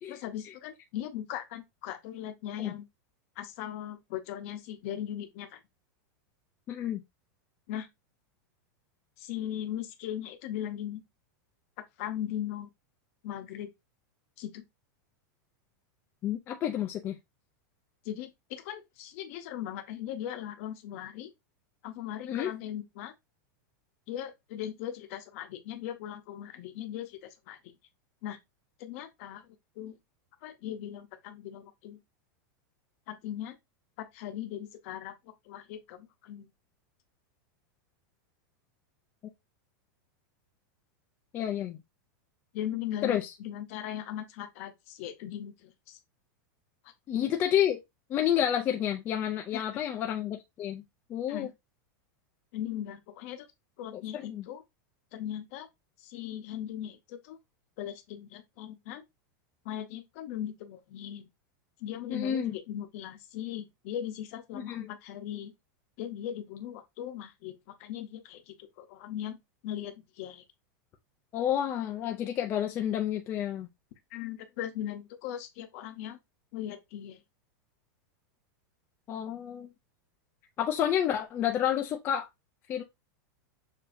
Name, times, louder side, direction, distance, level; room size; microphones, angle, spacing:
voice 1, 0.1-2.9 3.4-5.6 7.7-7.9 9.2-11.0 12.0-12.7 13.2-13.7 14.4-14.6 18.0-21.3 21.8-23.1 24.1-27.7 28.2-28.4 28.8-30.0 30.4-32.0 33.1-33.6 34.0-36.5 42.5-46.0 49.5-49.6 51.3-51.5 52.5-53.5 53.8-54.6 55.1-55.7 56.0-57.4 57.8-59.0 59.6-61.3 61.8-65.5 66.0-69.4 69.6-70.4 74.1-76.2 76.5-77.2, left 11 dB, 45° left, 0.8 m, -39 dB
voice 2, 6.7-7.0 16.2-17.2 22.2-22.5 41.3-41.8 43.0-43.3 47.1-47.8 48.1-50.8 51.1-51.5 54.1-54.4 62.1-62.5 64.5-64.9 71.3-73.7 79.1-79.7 80.6-82.3 82.7-82.8, left 10 dB, 20° left, 0.3 m, -30 dB
6.7 x 2.7 x 2.5 m
supercardioid pair, 170°, 11 cm